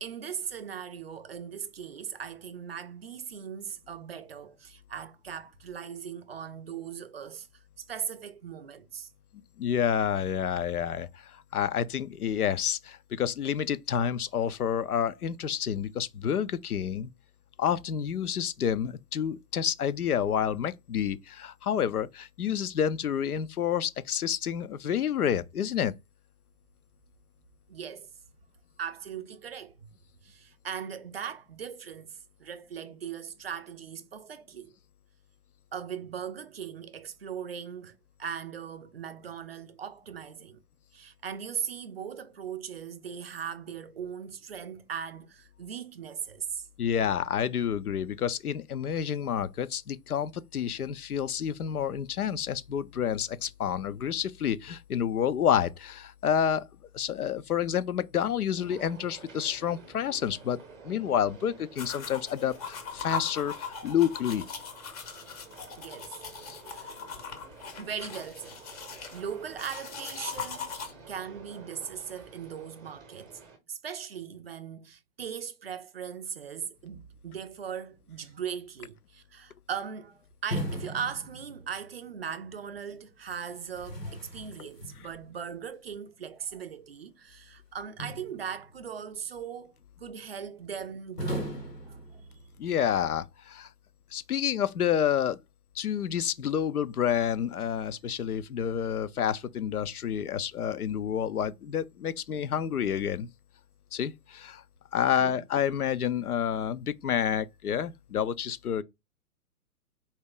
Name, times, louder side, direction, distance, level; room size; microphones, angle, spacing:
voice 1, 0.0-7.5 7.8-9.1 27.7-28.1 28.8-29.9 30.2-34.7 35.7-40.6 40.9-46.7 65.7-66.2 66.7-67.0 67.8-68.6 68.9-70.8 71.1-73.4 73.7-89.7 90.0-91.6 91.9-92.2 105.2-105.5, right 7 dB, 40° right, 0.4 m, -39 dB
voice 2, 9.6-17.1 17.6-25.9 46.8-56.7 56.9-60.6 60.8-64.4 66.4-66.6 92.6-93.7 94.1-95.4 95.8-103.3 103.9-104.6 104.9-108.8, left 9 dB, 70° left, 0.6 m, -29 dB
sound 1, 58.6-73.6, right 5 dB, 10° right, 0.8 m, -51 dB
sound 2, 61.8-70.9, left 6 dB, 25° left, 0.7 m, -40 dB
sound 3, 80.5-82.0 83.3-85.3 88.0-88.8 91.2-92.6, equal, 90° left, 1.4 m, -38 dB
4.2 x 2.8 x 3.7 m
figure-of-eight pair, 120°, 48 cm